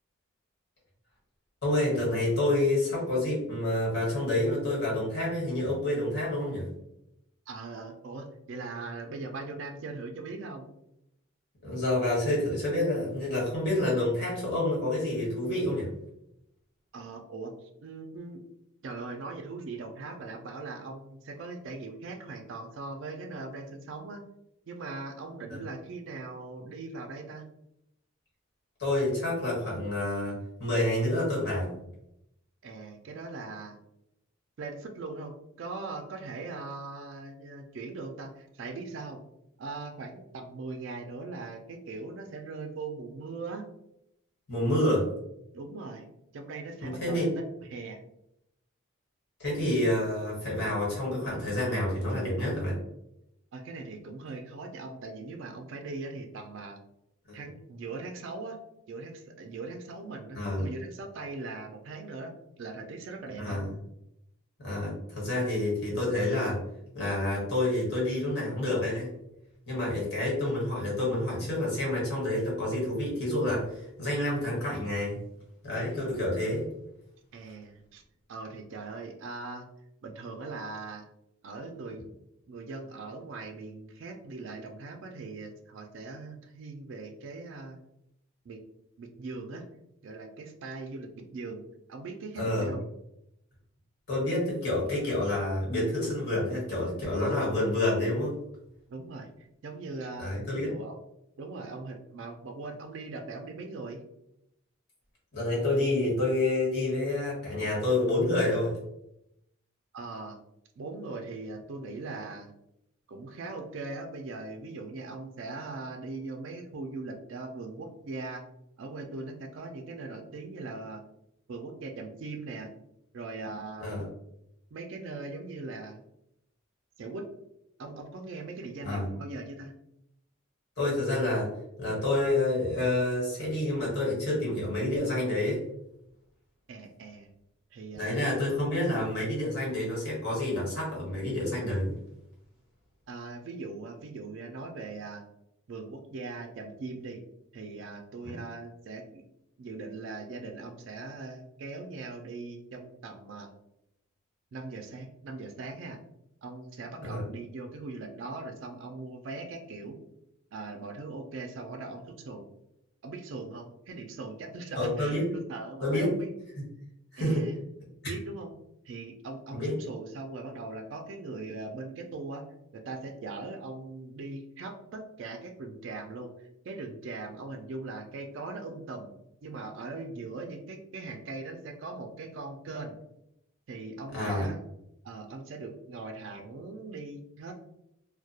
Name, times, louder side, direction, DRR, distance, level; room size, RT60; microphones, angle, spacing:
voice 1, 1.6-6.7 11.6-15.9 25.5-25.6 28.8-31.7 44.5-45.1 46.8-47.3 49.4-52.8 60.3-60.7 63.4-63.7 64.6-66.6 66.9-69.1 69.7-75.2 75.6-76.7 92.3-92.8 94.1-98.3 100.2-100.7 105.3-108.8 123.8-124.1 128.8-129.1 130.8-131.5 131.8-135.6 137.9-141.9 148.2-148.4 157.0-157.3 164.8-165.2 165.8-166.2 166.6-166.7 167.1-167.4 168.0-168.1 169.5-169.7 184.1-184.5, left 1 dB, 50° left, -5 dB, 1.2 m, -28 dB
voice 2, 7.5-10.7 16.9-17.5 17.8-18.4 18.8-24.2 24.7-27.4 32.6-33.8 34.6-39.2 39.6-43.6 45.5-46.1 46.3-47.3 47.7-48.0 53.5-56.8 57.3-58.6 58.9-62.3 62.6-63.6 77.3-78.0 78.3-79.7 80.0-81.0 81.4-82.1 82.5-87.8 88.5-88.6 89.0-89.7 90.0-91.6 91.9-92.8 98.9-99.3 99.6-101.0 101.4-104.0 109.9-110.4 110.8-112.5 113.1-118.4 118.8-121.0 121.5-122.7 123.1-123.9 124.7-126.0 127.0-127.3 127.8-129.7 136.7-137.3 137.7-138.2 143.1-145.2 145.7-147.2 147.5-149.2 149.6-153.5 154.5-156.0 156.4-160.0 160.5-162.5 163.0-166.3 167.2-167.6 168.0-168.5 168.9-172.4 172.7-176.3 176.7-179.1 179.4-182.9 183.7-184.6 185.0-187.5, right 3 dB, 60° right, 4 dB, 0.3 m, -40 dB
2.3 x 2.1 x 2.7 m, 0.81 s
head